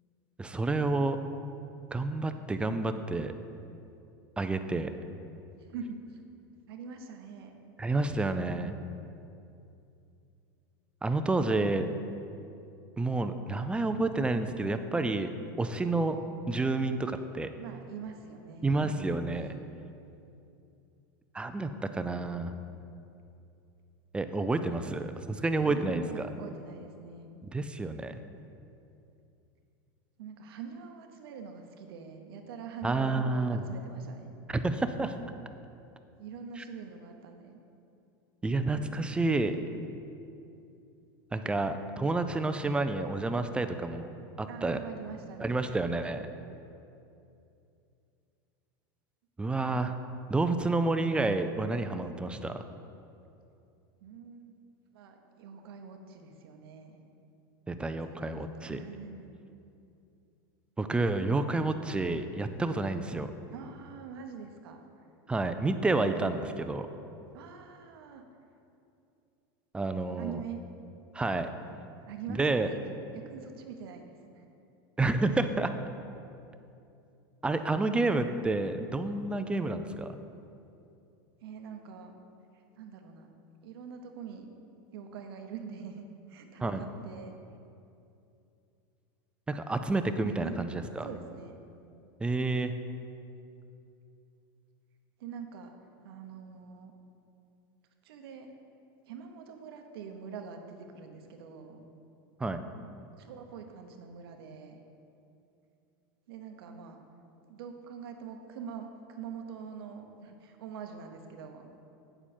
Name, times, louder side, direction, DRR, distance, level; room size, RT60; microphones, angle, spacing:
voice 1, 0.4-1.2 1.9-3.3 4.4-4.9 7.8-8.7 11.0-11.9 13.0-15.3 15.6-16.2 16.5-17.5 18.6-19.5 21.3-22.5 24.1-26.3 27.4-28.2 32.8-33.6 34.5-35.1 36.6-36.7 38.4-39.6 41.3-44.1 44.4-44.8 45.4-46.3 49.4-49.9 50.3-52.6 57.7-58.8 60.8-63.3 65.3-66.9 69.7-70.4 71.1-71.5 72.3-72.7 75.0-75.7 77.4-80.1 86.6-86.8 89.5-91.1 92.2-92.7 102.4-102.6, right 2 dB, 10° right, 9 dB, 0.3 m, -29 dB
voice 2, 5.6-6.0 6.7-7.5 17.6-19.4 25.3-27.4 30.2-34.3 36.2-37.6 44.5-45.7 54.0-54.5 54.9-57.1 58.1-59.3 63.5-64.8 67.3-68.2 70.2-70.7 72.1-74.5 81.4-82.1 82.8-83.3 83.6-84.5 84.9-87.3 90.2-90.7 91.0-91.6 95.2-95.7 96.0-96.9 98.0-98.5 99.1-101.9 103.2-104.8 106.3-107.0 107.5-111.7, right 6 dB, 85° right, 5 dB, 1.0 m, -44 dB
8.7 x 7.1 x 4.3 m, 2.7 s
supercardioid pair, 140°, 12 cm